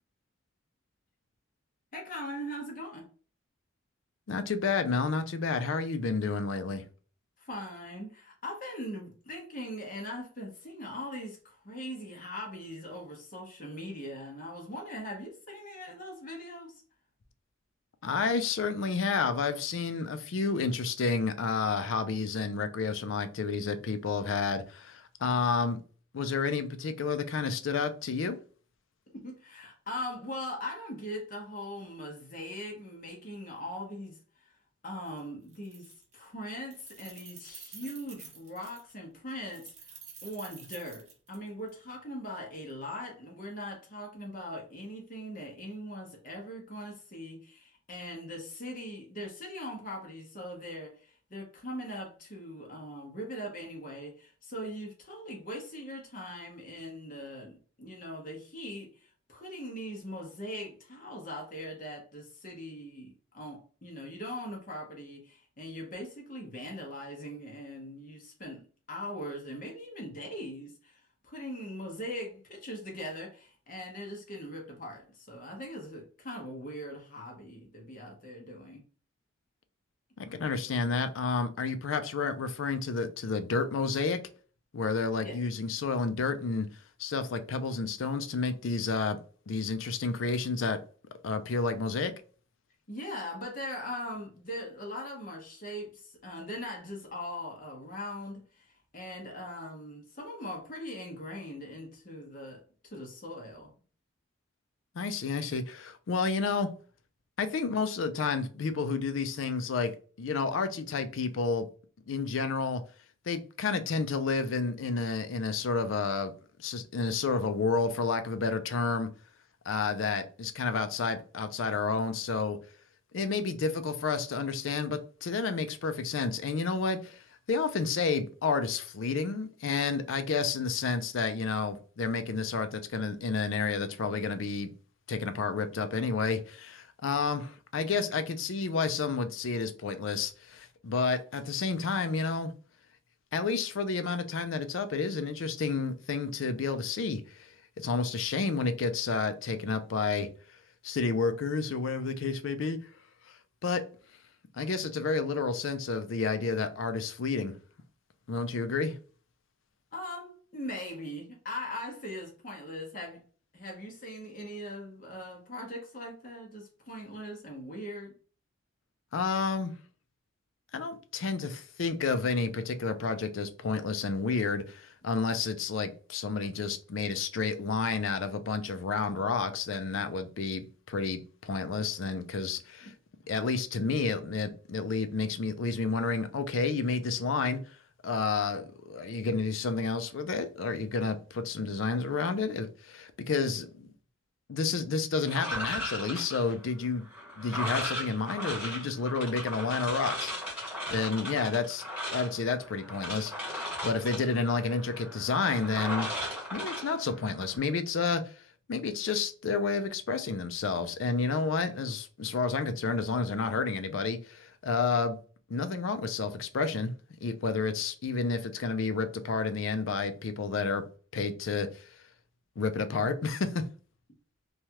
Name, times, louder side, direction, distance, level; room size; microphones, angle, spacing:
voice 1, 1.9-3.1 7.4-16.7 29.1-34.6 34.8-68.6 68.9-78.8 85.2-85.4 92.9-103.7 159.9-163.2 163.5-168.1 182.8-182.9, left 1 dB, 45° left, 0.8 m, -41 dB
voice 2, 4.3-6.8 18.0-25.8 26.1-28.4 80.2-84.2 84.7-86.7 87.0-89.2 89.5-90.8 91.2-92.1 105.0-106.7 107.4-109.9 110.2-111.7 112.1-112.8 113.3-116.3 116.6-119.1 119.7-122.6 123.1-134.7 135.1-142.5 143.3-147.5 147.8-150.3 150.8-152.8 153.6-153.8 154.6-157.5 158.3-159.0 169.1-169.7 170.7-182.9 183.3-187.6 188.0-193.9 194.5-197.0 197.4-201.8 202.1-206.1 206.5-208.3 208.7-215.2 215.5-216.9 217.2-220.8 221.1-221.9 222.6-223.6, left 4 dB, 90° left, 0.4 m, -30 dB
Keys jangling, 35.1-35.2 35.5-36.2 36.5-38.9 39.5-41.7, right 6 dB, 35° right, 0.8 m, -49 dB
sound 1, 195.3-207.6, equal, 5° right, 1.3 m, -37 dB
3.1 x 2.3 x 2.8 m
head